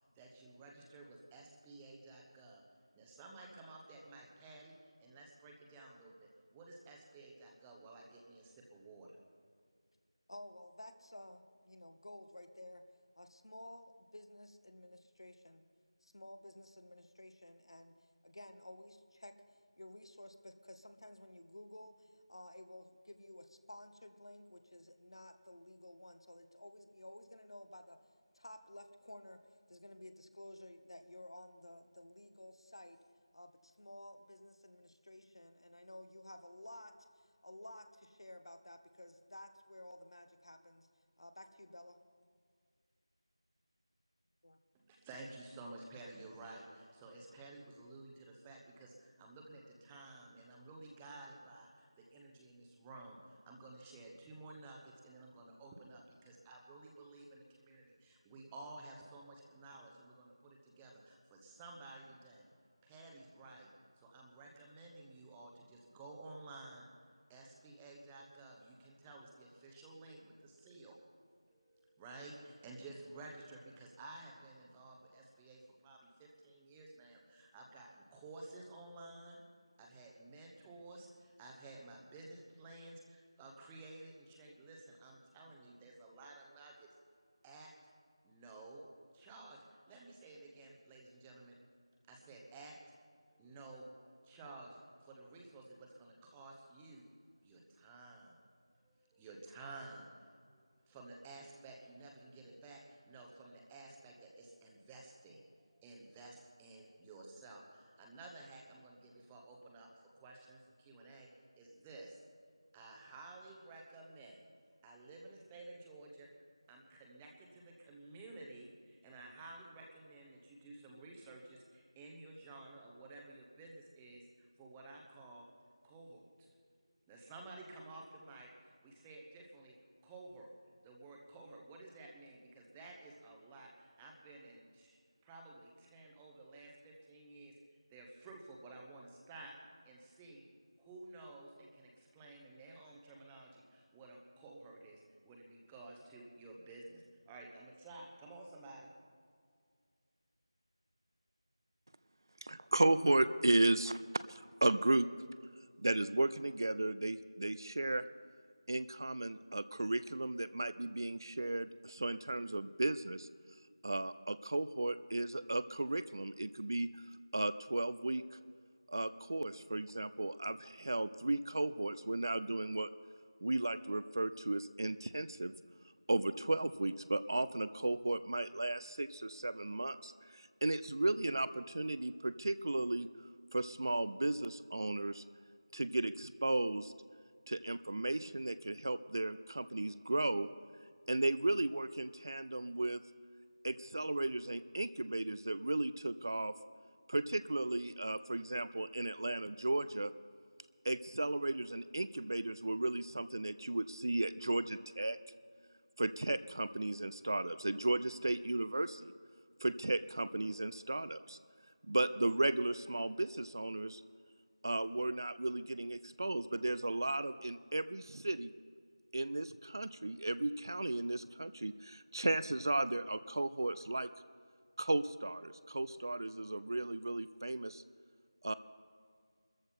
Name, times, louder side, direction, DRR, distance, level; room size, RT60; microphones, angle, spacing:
voice 1, 0.2-2.6 2.9-9.2 44.7-62.5 62.8-63.7 64.0-66.9 67.3-71.0 71.5-79.4 79.8-86.9 87.4-87.7 88.2-88.8 89.1-91.6 92.1-92.8 93.3-97.0 97.4-98.4 98.8-105.4 105.7-109.9 110.1-111.3 111.6-112.2 112.7-114.4 114.8-116.3 116.7-125.5 125.8-126.5 127.1-129.7 130.0-130.5 130.8-135.0 135.2-137.5 137.9-139.5 139.8-140.4 140.8-148.9, right 2 dB, 5° right, 0 dB, 0.9 m, -53 dB
voice 2, 10.3-12.8 13.2-15.6 16.0-18.0 18.2-19.4 19.8-28.0 28.3-29.4 29.7-33.0 33.3-36.9 37.4-40.9 41.2-42.0 44.4-44.6, left 1 dB, 60° left, 8 dB, 1.5 m, -53 dB
voice 3, 152.4-155.1 155.8-158.0 158.7-163.3 163.8-167.0 167.3-168.4 168.9-172.9 173.4-175.5 176.1-183.1 183.5-185.2 185.7-186.9 187.5-190.5 191.1-193.0 193.6-196.6 197.1-200.1 200.8-205.2 206.0-209.1 209.6-211.4 211.9-214.0 214.6-218.5 219.1-224.1 224.8-227.8 228.4-228.5, right 2 dB, 45° right, 14 dB, 0.4 m, -34 dB
23.0 x 14.0 x 4.4 m, 2.1 s
figure-of-eight pair, 170°, 3 cm